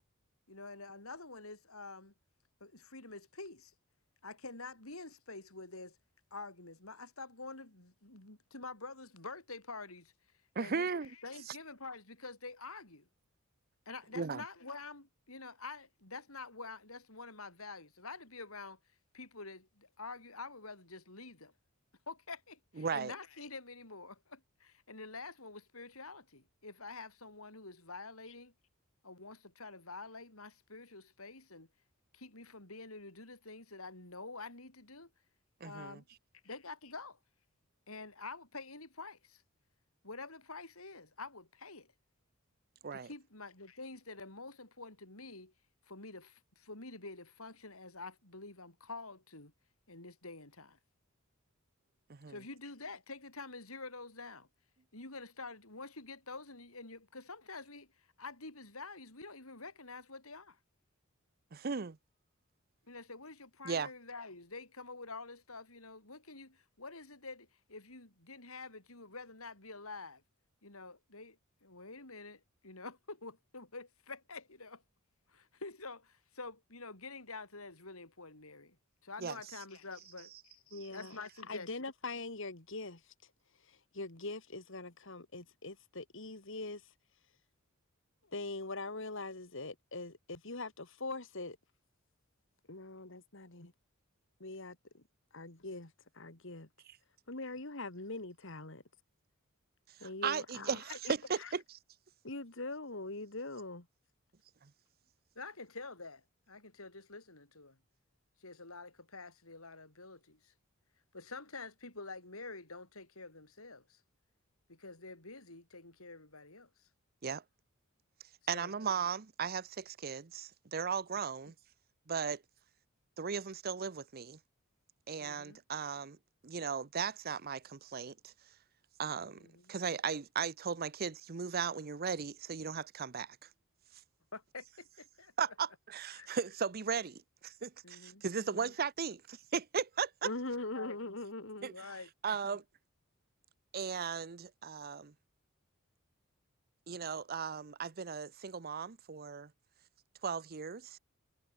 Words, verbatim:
You know, and another one is um, freedom is peace. I cannot be in space where there's arguments. My, I stopped going to to my brother's birthday parties and his Thanksgiving parties because they argue, and I, that's Yeah. not where I'm. You know, I that's not where I, that's one of my values. If I had to be around people that argue, I would rather just leave them, okay, and Right. not see them anymore. And the last one was spirituality. If I have someone who is violating or wants to try to violate my spiritual space and keep me from being able to do the things that I know I need to do, hmm um, they got to go. And I would pay any price, whatever the price is, I would pay it to Right. keep my the things that are most important to me for me to f- for me to be able to function as I believe I'm called to in this day and time. So if hmm you do that, take the time and zero those down. And you're going to start once you get those, and you, and you because sometimes we our deepest values we don't even recognize what they are. You know, say what is your Yeah. primary values? They come up with all this stuff. You know, what can you? What is it that if you didn't have it, you would rather not be alive? You know, they wait a minute. You know, what's that? You know, so so you know, getting down to that is really important, Mary. So I know our Yes. time is up, but that's Yeah. my suggestion. Identifying your gift. Your gift is gonna come. It's it's the easiest thing. What I realize is that is if you have to force it, no, that's not it. We have to, our gift, our gift. But Mary, you have many talents, and I you are you do, you do. No, I can tell that. I can tell just listening to her. She has a lot of capacity, a lot of abilities. But sometimes people like Mary don't take care of themselves because they're busy taking care of everybody else. Yep. And I'm So, a mom. I have six kids. They're all grown, but three of them still live with me. mm-hmm, And um, you know, that's not my complaint. Um, mm-hmm. because I, I I told my kids, you move out when you're ready, so you don't have to come back. So be ready, mm-hmm, because it's a one mm-hmm. shot thing. Right, right. um, and um, you know, um, I've been a single mom for twelve years,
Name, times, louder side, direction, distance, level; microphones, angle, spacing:
voice 1, 0.5-2.1 2.6-3.7 4.2-6.0 6.3-10.1 10.6-13.1 13.9-18.8 19.1-21.5 22.1-28.5 29.0-31.7 32.1-35.1 35.6-36.1 36.4-37.2 37.9-39.4 40.0-41.9 42.9-45.5 45.9-49.5 49.9-50.8 52.3-54.5 54.9-60.6 62.9-70.2 70.6-74.8 75.3-78.8 79.0-81.7 105.4-107.8 108.4-110.5 111.1-114.0 114.7-116.9 118.5-118.7 125.2-125.6 129.3-129.7 134.3-135.3 136.1-136.3 137.8-138.7 140.7-141.0 141.6-142.1 142.4-142.6, left 3 dB, 85° left, 7.2 m, -48 dB
voice 2, 10.6-11.1 14.2-14.4 22.8-23.1 35.6-36.0 42.8-43.1 52.1-52.3 61.5-62.0 63.6-63.9 79.2-79.4 100.2-101.6 104.6-104.7 117.2-117.4 118.5-121.5 122.1-122.4 123.2-124.4 125.1-126.2 126.4-128.3 129.0-129.4 129.7-133.4 135.4-140.3 141.6-141.7 142.2-142.6 143.7-145.1 146.9-149.5 150.2-151.0, right 6 dB, 45° right, 0.7 m, -36 dB
voice 3, 80.7-81.2 81.5-86.9 88.2-91.6 92.7-93.7 94.4-95.0 95.3-96.7 97.3-98.8 100.0-101.5 102.2-103.9 140.2-141.7, left 2 dB, 65° left, 2.9 m, -42 dB
head